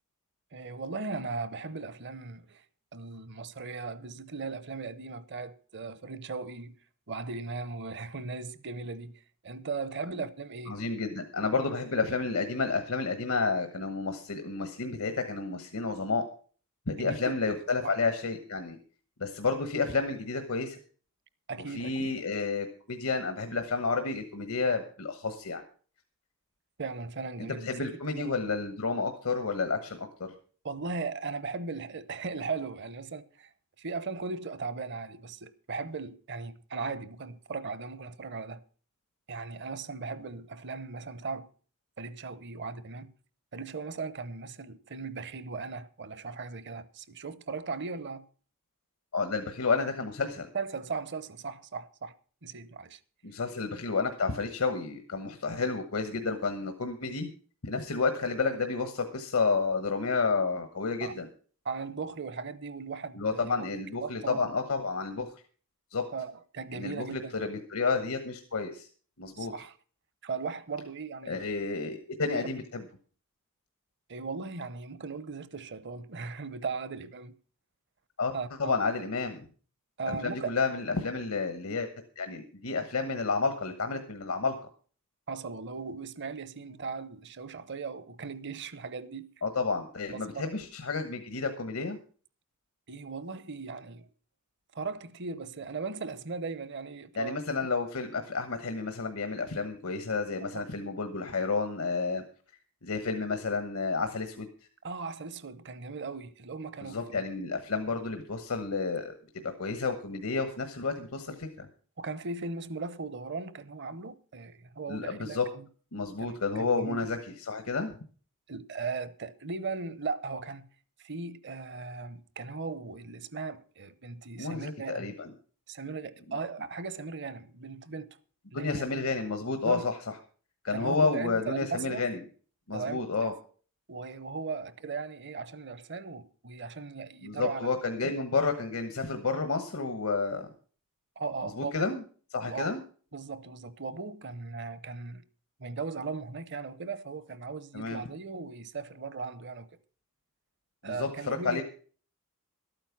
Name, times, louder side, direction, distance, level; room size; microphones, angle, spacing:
voice 1, 0.5-2.6 2.9-6.8 7.1-10.8 16.9-17.4 17.8-18.0 21.5-22.1 26.8-27.9 28.2-28.3 30.6-33.5 33.8-38.6 39.3-41.5 42.0-43.1 43.5-48.2 50.5-52.1 52.4-53.0 61.0-61.2 61.6-64.4 66.1-67.3 69.4-69.7 70.2-71.4 72.3-72.5 74.1-77.3 78.3-78.8 80.0-80.5 85.3-89.3 90.1-90.7 92.9-94.1 94.7-97.4 100.5-100.6 104.8-107.3 112.0-115.7 116.2-117.0 118.5-120.7 121.0-125.1 125.7-128.1 128.5-128.8 129.6-129.9 130.7-132.0 132.7-133.3 133.9-137.7 138.0-138.1 141.2-142.0 142.5-142.7 143.1-145.2 145.6-149.7 150.8-151.6, right 4 dB, 55° right, 0.8 m, -38 dB
voice 2, 10.7-16.2 16.9-18.8 19.2-20.8 21.7-25.6 27.4-30.3 49.1-50.5 53.2-57.3 57.6-61.3 63.1-65.3 65.9-66.0 66.7-68.9 69.2-69.5 71.3-72.8 78.2-78.3 78.6-79.4 80.1-81.9 82.2-84.5 89.4-92.0 97.1-102.2 102.8-104.5 106.8-109.1 109.4-111.7 114.9-115.5 115.9-117.9 124.4-125.3 128.5-130.0 130.6-132.2 132.7-133.3 137.2-140.5 141.4-142.0 142.3-142.8 147.7-148.0 150.8-151.6, left 4 dB, 90° left, 1.2 m, -30 dB
12.5 x 8.9 x 5.9 m
head